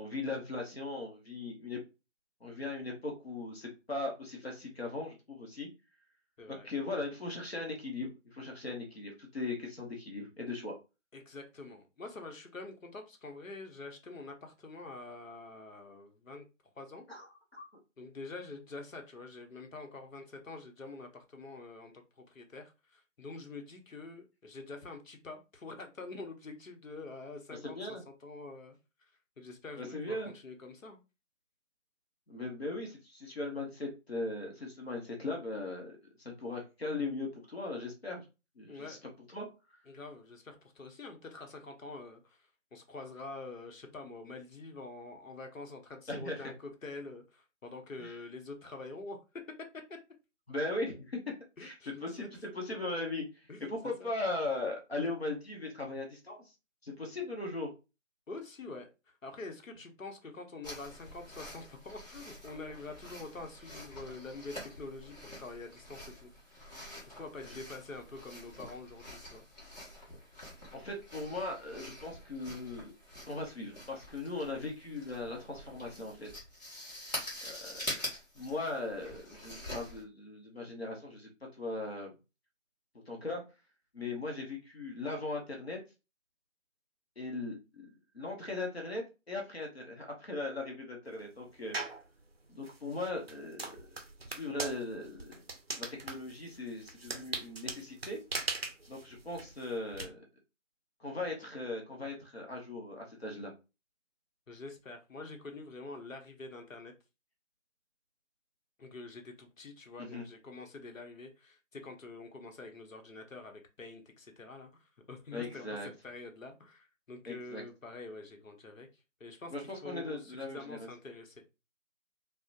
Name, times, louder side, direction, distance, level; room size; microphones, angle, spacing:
voice 1, 0.0-1.8 2.4-5.7 6.5-10.8 17.1-17.2 17.5-17.6 27.6-28.0 29.8-30.3 32.3-38.2 38.6-39.0 39.3-39.5 46.1-46.4 48.0-48.1 50.5-51.2 51.6-51.7 52.0-56.4 56.8-57.7 67.4-67.6 70.7-72.9 73.2-76.3 77.4-78.0 78.3-81.3 81.6-82.1 83.1-83.4 83.9-85.8 87.2-87.8 88.1-91.8 92.5-94.0 94.3-95.4 95.8-98.2 98.9-100.2 101.0-103.5 110.0-110.3 115.3-115.9 117.3-117.6 119.5-120.9, left 2 dB, 50° left, 0.8 m, -39 dB
voice 2, 11.1-16.5 16.8-17.1 18.0-28.8 29.4-31.0 38.7-39.0 39.9-49.2 49.7-50.0 51.6-52.3 53.5-54.1 58.3-66.3 67.1-69.4 104.5-106.9 108.8-121.4, left 3 dB, 80° left, 0.8 m, -46 dB
sound 1, 60.6-80.0, left 1 dB, 35° left, 1.1 m, -46 dB
sound 2, 91.7-92.1 92.6-100.0, right 3 dB, 50° right, 0.5 m, -40 dB
2.5 x 2.1 x 2.4 m
figure-of-eight pair, 170°, 39 cm